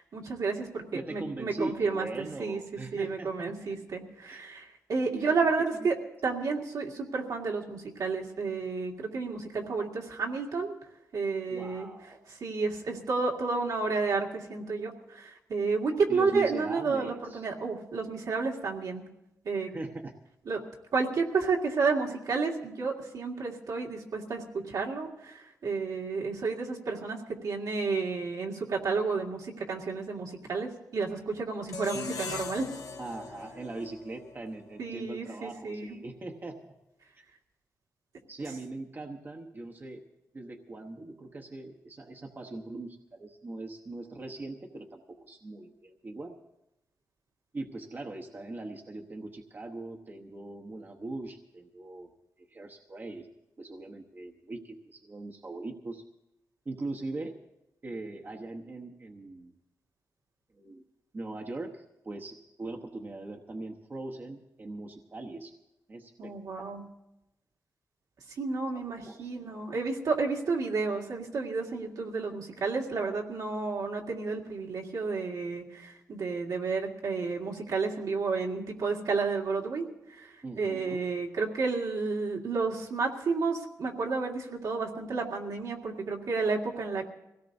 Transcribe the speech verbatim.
Muchas gracias porque Ya te me me convencí, qué confirmaste. Sí, bueno. sí, sí, me convenciste. Eh, yo la verdad es que también soy súper fan de los musicales. Eh, creo que mi musical favorito es Hamilton. Eh, Wow. sí, es, es todo, toda una obra de arte, siento yo. Eh, Wicked no Los le, no le he dado la Miserables. oportunidad. Uf, Los Miserables también. Eh, lo- Cualquier cosa que sea de musicales, yo siempre estoy dispuesta a escucharlo. Eh, soy de esas personas que tiene en su catálogo de música canciones de musicales y las escucha como si fuera música normal. Ajá, en la bicicleta, en el, yendo al Sí, sí, trabajo, sí. sí. Sí, a mí me encantan, yo no sé desde cuándo, yo creo que hace esa, esa pasión por los musicales no es, no es reciente, pero tampoco es muy, muy antigua. Y pues claro, ahí está en la lista, yo tengo Chicago, tengo Moulin Rouge, tengo eh, Hairspray, pues obviamente Wicked es uno de mis favoritos. Inclusive eh, allá en, en, en, en Nueva York, pues tuve la oportunidad de ver también Frozen en musical y es un Oh, wow. espectáculo, Sí, no, es me hermoso. imagino. He visto, he visto videos, he visto videos en YouTube de los musicales. La verdad no, no he tenido el privilegio de, de, de ver eh, musicales en vivo en tipo de escala de Broadway. Ujú. Eh, creo que el- los máximos, me acuerdo haber disfrutado bastante la pandemia porque creo que era la época en la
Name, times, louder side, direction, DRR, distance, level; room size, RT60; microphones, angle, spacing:
voice 1, 0.0-2.6 2.9-5.9 6.2-10.8 11.1-11.9 12.3-19.0 19.5-19.7 20.5-20.6 20.9-32.7 34.8-36.0 66.2-66.8 68.4-87.1, right 4 dB, 80° right, -1 dB, 2.0 m, -31 dB
voice 2, 0.9-3.5 4.3-4.4 5.1-5.5 11.5-12.2 16.1-17.5 19.7-20.1 33.0-36.6 38.3-40.0 40.3-46.4 47.5-52.1 52.4-53.3 53.6-56.0 56.6-57.3 57.8-59.5 60.6-60.8 61.1-65.5 65.9-66.7 68.7-69.3 80.4-81.0, right 2 dB, 35° right, 1 dB, 1.0 m, -40 dB
sound 1, 31.7-34.9, left 4 dB, 70° left, 1.1 m, -40 dB
24.0 x 17.0 x 2.7 m, 0.90 s
wide cardioid pair, 120°, 6 cm